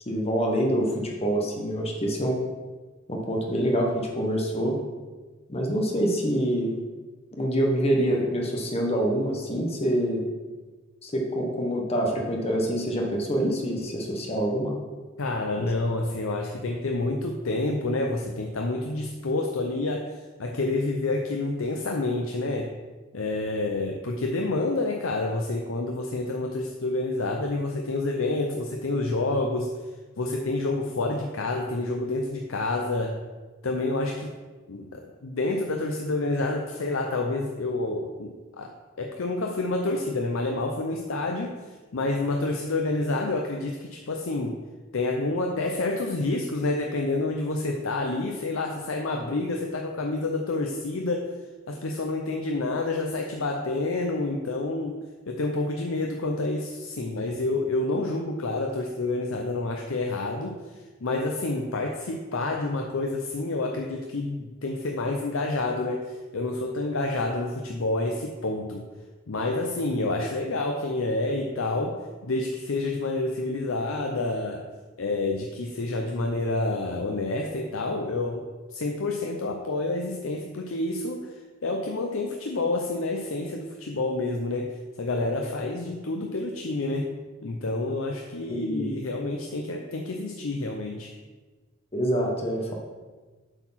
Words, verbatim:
que vão além do futebol, assim. Eu acho que esse é um, um ponto bem legal que a gente conversou, mas não sei se um dia eu me veria me associando a um, assim. Você, você como tá frequentando, assim, você já pensou nisso, de se associar a alguma? Cara, não, assim, eu acho que tem que ter muito tempo, né? Você tem que estar muito disposto ali a, a querer viver aquilo intensamente, né? É, porque demanda, né, cara? Você, quando você entra numa torcida organizada, ali você tem os eventos, você tem os jogos, você tem jogo fora de casa, tem jogo dentro de casa. Também eu acho que dentro da torcida organizada, sei lá, talvez eu. É porque eu nunca fui numa torcida, né? Mal é mal, fui no estádio, mas numa torcida organizada eu acredito que, tipo assim. Tem algum, até certos riscos, né? Dependendo de onde você tá ali, sei lá, se sai uma briga, você tá com a camisa da torcida, as pessoas não entendem nada, já sai te batendo, então eu tenho um pouco de medo quanto a isso, sim. Mas eu, eu não julgo, claro, a torcida organizada, não acho que é errado, mas assim, participar de uma coisa assim, eu acredito que tem que ser mais engajado, né? Eu não sou tão engajado no futebol a esse ponto, mas assim, eu acho legal quem é e tal, desde que seja de maneira civilizada, é, de que seja de maneira honesta e tal, eu cem por cento apoio a existência, porque isso é o que mantém o futebol, assim, na essência do futebol mesmo, né? Essa galera faz de tudo pelo time, né? Então eu acho que realmente tem que, tem que existir, realmente. Exato, é,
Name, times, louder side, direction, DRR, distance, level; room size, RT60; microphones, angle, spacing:
voice 1, 0.1-2.4 3.1-4.8 5.5-6.7 7.3-10.2 11.0-14.8 15.6-15.7 88.5-88.9 91.9-92.7, equal, 30° left, 0 dB, 1.1 m, -26 dB
voice 2, 15.2-22.7 23.1-29.8 30.2-33.2 33.6-34.3 34.7-38.7 39.0-44.6 44.9-51.3 51.7-68.8 69.3-74.7 75.0-81.4 81.6-87.2 87.4-91.1, left 2 dB, 80° left, 2 dB, 0.7 m, -28 dB
7.9 x 4.6 x 5.7 m, 1.3 s
head